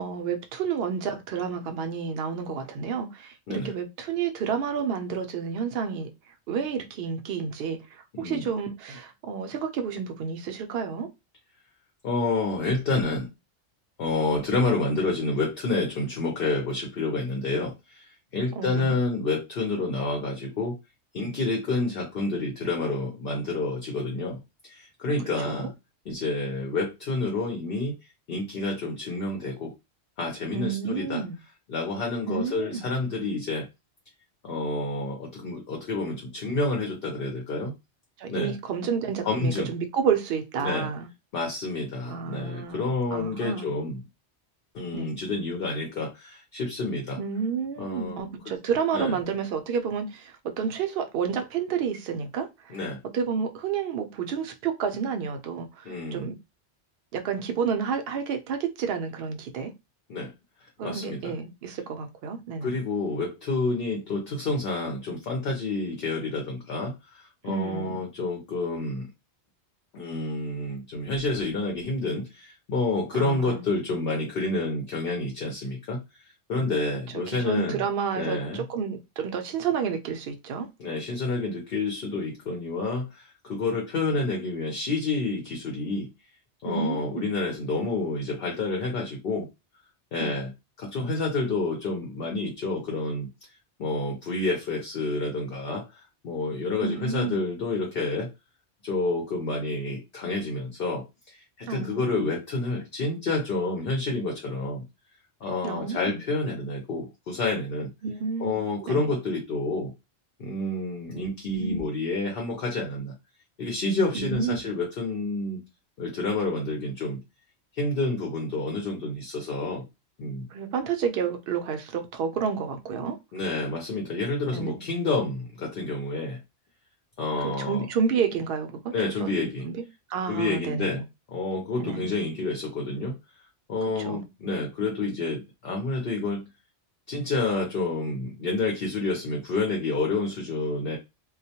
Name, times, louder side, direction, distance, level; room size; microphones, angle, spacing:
voice 1, 0.0-6.1 6.5-7.8 8.2-11.1 18.6-18.9 25.5-25.7 30.5-31.4 32.3-32.9 38.2-41.1 42.0-43.7 44.9-45.1 47.2-52.7 53.1-55.8 56.1-56.3 57.1-59.7 60.8-62.7 67.5-68.1 73.2-73.6 77.3-80.7 86.6-87.3 90.2-90.3 96.8-97.4 101.7-102.4 105.6-106.2 108.0-108.6 108.9-109.1 111.5-111.8 114.1-114.6 120.5-123.2 124.5-124.8 127.4-128.9 129.2-129.8 130.1-131.0 131.8-132.1 134.0-134.2, right 6 dB, 65° right, 0.7 m, -30 dB
voice 2, 8.1-8.5 12.0-13.3 14.0-20.8 21.1-25.7 26.1-28.0 28.3-29.7 30.2-31.2 31.7-33.7 34.4-37.7 38.3-38.5 39.2-39.7 40.6-40.9 41.3-44.0 44.7-47.2 47.8-48.3 48.9-49.2 52.7-53.0 55.8-56.3 60.1-60.3 60.8-61.3 62.6-69.1 69.9-76.0 76.5-77.8 78.1-78.6 80.8-86.1 86.6-89.5 90.1-90.5 90.8-93.3 93.8-98.3 98.8-104.8 105.4-107.9 108.4-109.9 110.4-113.1 113.6-115.6 116.0-117.2 117.7-119.8 120.2-120.5 123.3-126.4 127.2-127.9 128.9-129.7 130.3-131.0 131.3-133.1 133.7-136.4 137.1-141.0, left 3 dB, 60° left, 0.8 m, -29 dB
2.3 x 2.1 x 2.7 m
omnidirectional pair, 1.2 m